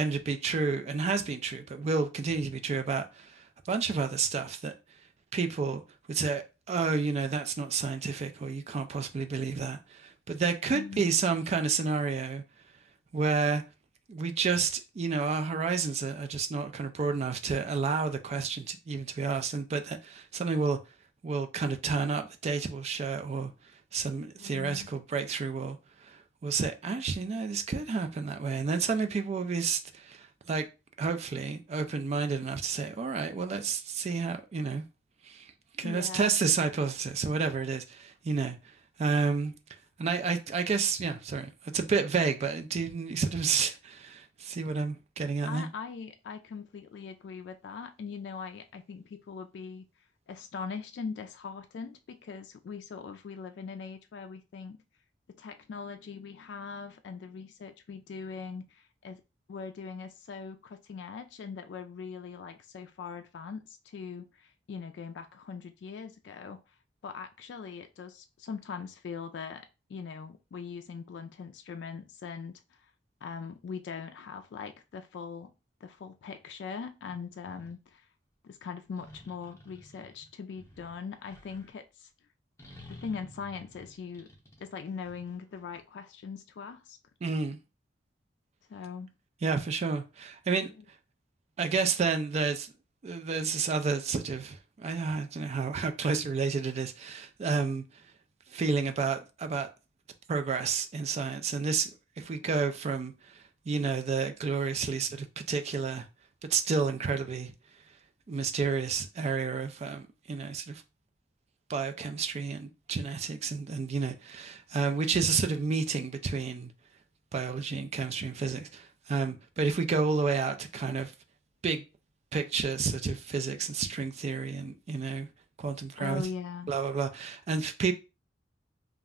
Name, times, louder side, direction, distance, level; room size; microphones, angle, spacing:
voice 1, 0.0-4.7 5.3-5.8 6.1-12.4 13.1-13.6 14.1-20.8 21.2-23.5 23.9-30.7 31.0-34.8 35.2-35.5 35.8-38.6 39.0-39.5 40.0-45.7 87.2-87.6 89.4-90.7 91.6-92.7 93.0-97.8 98.5-99.7 100.3-101.9 102.2-106.1 106.4-107.5 108.3-110.8 111.7-116.7 117.3-121.1 121.6-121.8 122.3-125.3 125.6-126.2 126.7-127.9, right 5 dB, 35° right, 0.3 m, -30 dB
voice 2, 10.7-11.0 24.4-24.9 35.8-36.3 45.5-49.9 50.3-54.8 55.4-59.2 59.5-66.6 67.0-72.9 73.2-75.5 75.8-78.1 78.4-82.1 82.9-84.3 84.6-87.0 88.7-89.1 102.3-102.5 114.7-115.0 126.0-126.7, left 5 dB, 70° left, 0.3 m, -41 dB
sound 1, 77.0-77.7 78.9-81.7 82.6-85.8, left 1 dB, 15° left, 0.7 m, -52 dB
2.4 x 2.1 x 3.5 m
head